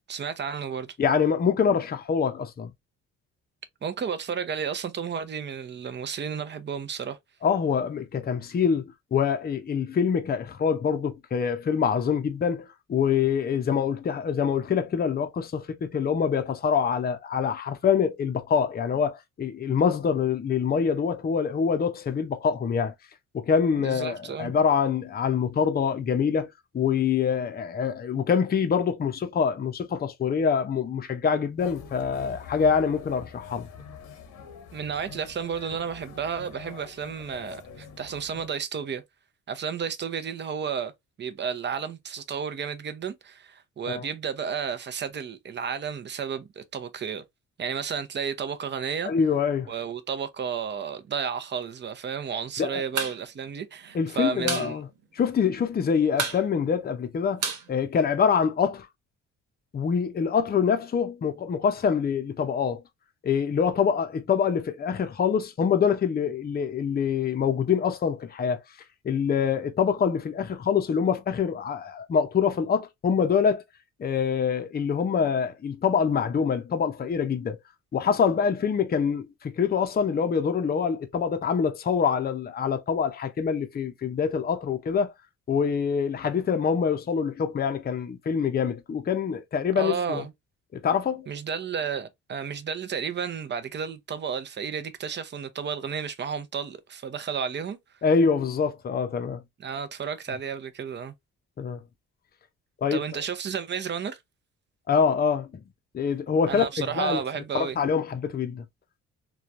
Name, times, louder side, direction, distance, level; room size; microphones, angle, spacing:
voice 1, 0.0-0.9 3.8-7.2 23.8-24.5 34.7-39.0 39.5-40.9 41.2-47.2 47.6-49.1 49.7-54.7 89.8-90.3 91.3-97.8 99.6-101.1 102.9-104.2 106.5-107.8, right 7 dB, 35° right, 0.6 m, -32 dB
voice 2, 1.0-2.7 7.4-15.7 15.9-22.9 23.3-26.5 26.7-33.7 43.9-44.1 49.0-49.7 52.6-52.8 53.9-54.9 55.1-58.9 59.7-62.8 63.2-68.6 69.0-73.6 74.0-77.6 77.9-85.1 85.5-90.2 90.8-91.3 98.0-99.4 101.6-101.8 102.8-103.2 104.9-105.6 105.9-107.2 107.5-108.6, left 6 dB, 30° left, 0.6 m, -25 dB
walking market chiang mai, 31.6-38.5, left 6 dB, 85° left, 1.0 m, -45 dB
sound 1, 52.8-53.2 53.4-53.5 53.8-54.7 55.0-55.1 55.4-55.8 56.1-58.5, right 5 dB, 80° right, 1.1 m, -31 dB
3.0 x 2.3 x 2.5 m
cardioid pair, 90°, 30 cm